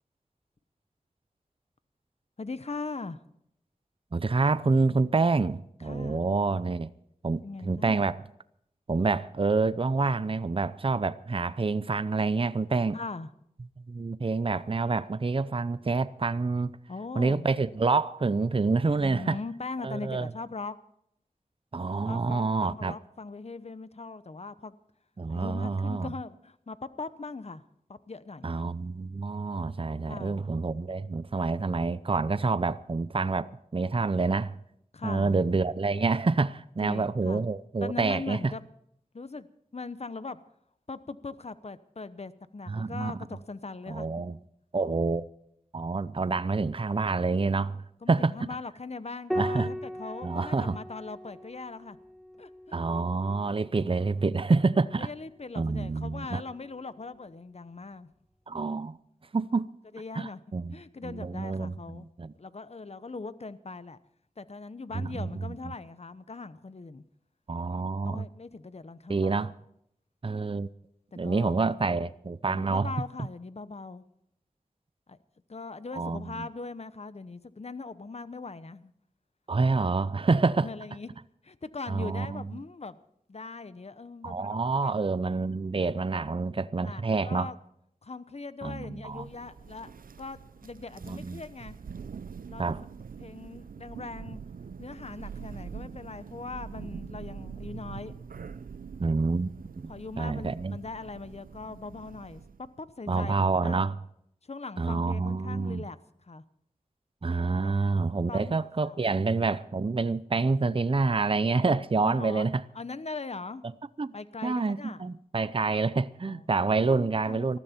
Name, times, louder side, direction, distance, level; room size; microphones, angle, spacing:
voice 1, 2.4-3.2 5.8-6.3 7.4-8.0 12.9-13.3 16.9-17.5 19.0-20.8 22.1-24.7 25.3-27.6 27.9-28.5 30.1-30.4 34.9-35.4 36.8-37.4 37.8-38.7 39.1-39.5 39.7-40.4 40.9-44.1 48.0-52.0 52.4-52.8 55.0-58.1 59.9-60.4 60.7-62.1 62.4-64.0 64.4-67.0 68.0-69.5 71.2-72.0 72.5-74.0 75.1-75.2 75.5-78.9 79.6-79.9 80.6-81.1 81.4-83.0 83.3-85.0 86.8-87.6 88.0-89.9 90.2-91.8 92.5-92.6 93.2-94.4 94.8-98.1 99.9-103.4 103.6-103.8 104.4-106.4 107.6-107.7 108.2-109.2 112.0-112.5 112.7-113.6 114.1-115.0 116.2-117.6, left 3 dB, 50° left, 0.9 m, -40 dB
voice 2, 4.1-6.9 7.2-8.2 8.9-13.0 13.9-16.8 17.2-19.4 19.8-20.3 21.7-22.9 25.2-26.1 28.4-34.6 35.0-38.5 42.7-43.2 43.9-44.4 44.7-45.2 45.7-48.5 49.4-49.7 50.2-50.8 52.7-55.1 55.6-56.4 58.5-59.0 59.3-59.7 60.1-60.7 61.0-62.3 65.1-65.3 67.5-68.3 69.1-69.5 70.2-70.7 71.2-72.9 75.9-76.5 79.5-80.7 81.9-82.4 84.2-87.5 88.6-89.3 91.0-91.4 92.6-92.8 99.0-99.5 99.8-99.9 100.2-100.8 103.1-103.9 104.8-105.8 107.2-112.6 114.0-114.1 114.4-117.6, right 4 dB, 40° right, 0.6 m, -27 dB
Piano, 49.3-54.1 55.8-56.6, equal, ahead, 1.0 m, -38 dB
Thunder, 89.1-102.7, right 6 dB, 80° right, 0.6 m, -44 dB
19.5 x 14.0 x 4.4 m
wide cardioid pair, 50°, 14 cm